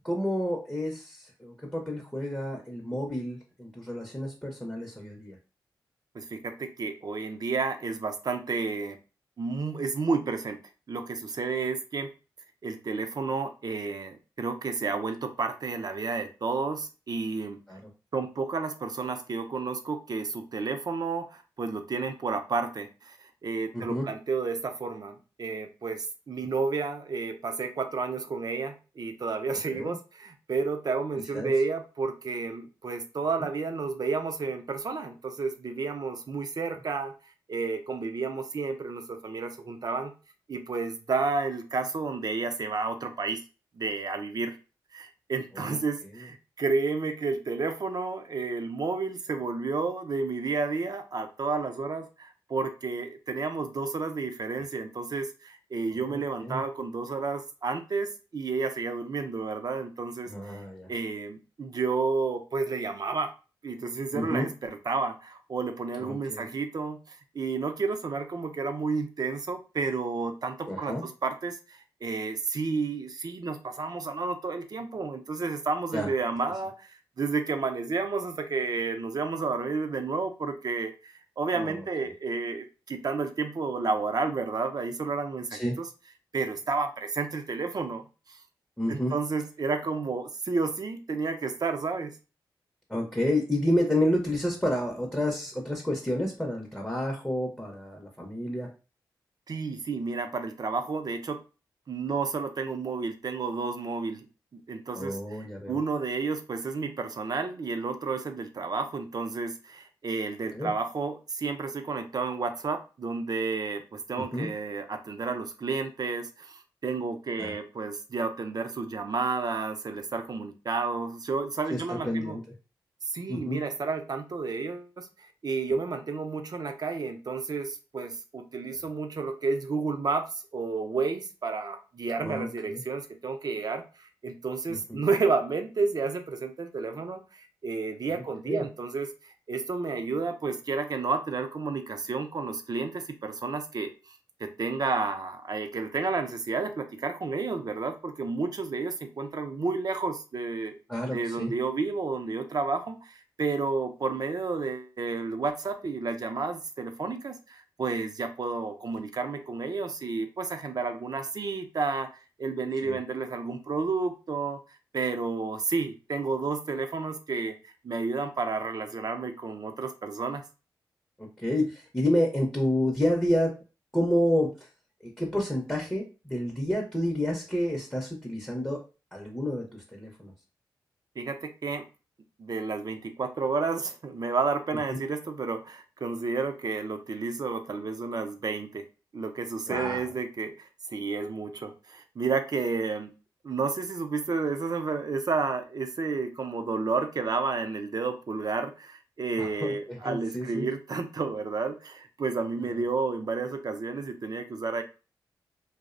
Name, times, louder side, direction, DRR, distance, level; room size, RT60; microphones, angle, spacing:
voice 1, 0.0-5.4 17.7-17.8 23.7-24.1 29.7-30.0 31.3-31.5 45.5-45.8 46.2-46.3 55.9-56.6 60.3-60.9 64.1-64.5 66.0-66.5 70.7-71.0 75.9-76.1 81.5-81.8 85.5-85.8 88.8-89.1 92.9-98.7 104.9-105.8 110.5-110.7 114.3-114.5 117.4-117.5 121.7-122.4 123.3-123.6 132.2-132.8 134.7-135.0 138.4-138.6 150.9-151.5 162.8-163.0 171.2-173.5 173.9-174.7 175.0-178.8 179.1-180.3 189.7-190.0 199.4-200.7 202.7-202.8, left 1 dB, 10° left, 0 dB, 0.6 m, -30 dB
voice 2, 6.1-9.0 9.4-10.6 10.9-12.1 12.6-17.6 18.1-37.1 37.5-40.1 40.5-43.4 43.8-44.6 44.9-60.6 60.9-63.3 63.6-76.9 77.2-85.8 86.3-88.4 88.9-92.1 99.5-101.4 101.9-104.2 104.5-122.4 123.0-150.8 151.1-162.1 162.4-164.6 164.9-170.4 181.2-181.9 182.4-188.8 189.1-193.1 193.4-204.8, right 4 dB, 50° right, 7 dB, 0.4 m, -31 dB
2.5 x 2.0 x 2.4 m, 0.33 s
cardioid pair, 50°, 9 cm